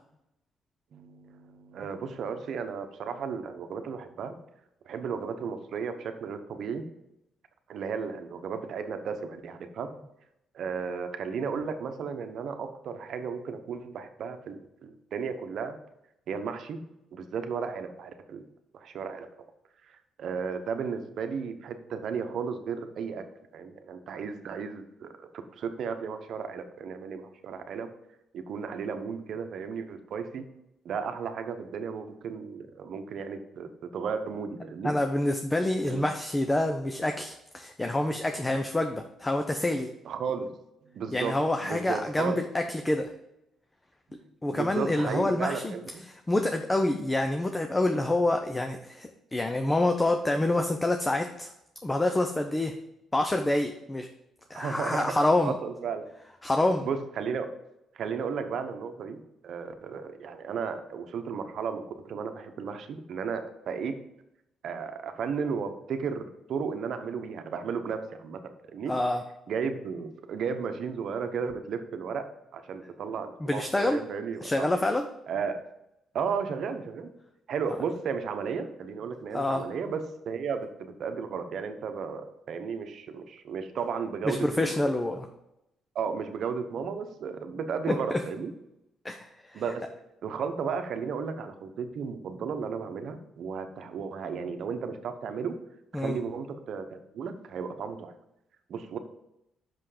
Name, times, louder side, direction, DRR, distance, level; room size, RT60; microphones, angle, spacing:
voice 1, 0.9-4.4 4.8-6.8 7.7-9.9 10.5-15.8 16.3-16.8 17.1-18.4 18.7-19.3 19.8-23.2 23.5-27.9 28.3-30.5 30.8-34.9 35.8-36.1 40.0-40.5 40.8-41.4 41.6-42.4 44.1-44.2 44.5-46.0 54.5-56.1 56.8-57.5 58.0-59.2 59.4-63.9 64.6-68.9 69.5-72.3 72.5-74.7 75.3-75.6 76.1-77.1 77.5-84.8 85.9-88.5 89.5-89.8 90.2-95.6 96.0-98.1 98.7-99.0, right 6 dB, 65° right, 7 dB, 0.9 m, -34 dB
voice 2, 34.8-39.9 41.1-43.1 44.4-45.7 46.3-51.5 51.8-52.7 53.1-54.1 54.5-55.6 56.4-56.9 68.9-69.2 73.4-74.0 74.4-75.1 79.3-79.6 84.2-85.3 87.9-88.2 89.0-89.6 95.9-96.2, left 1 dB, 15° left, 5 dB, 0.6 m, -27 dB
5.9 x 5.6 x 4.9 m, 0.86 s
cardioid pair, 90°, 0 cm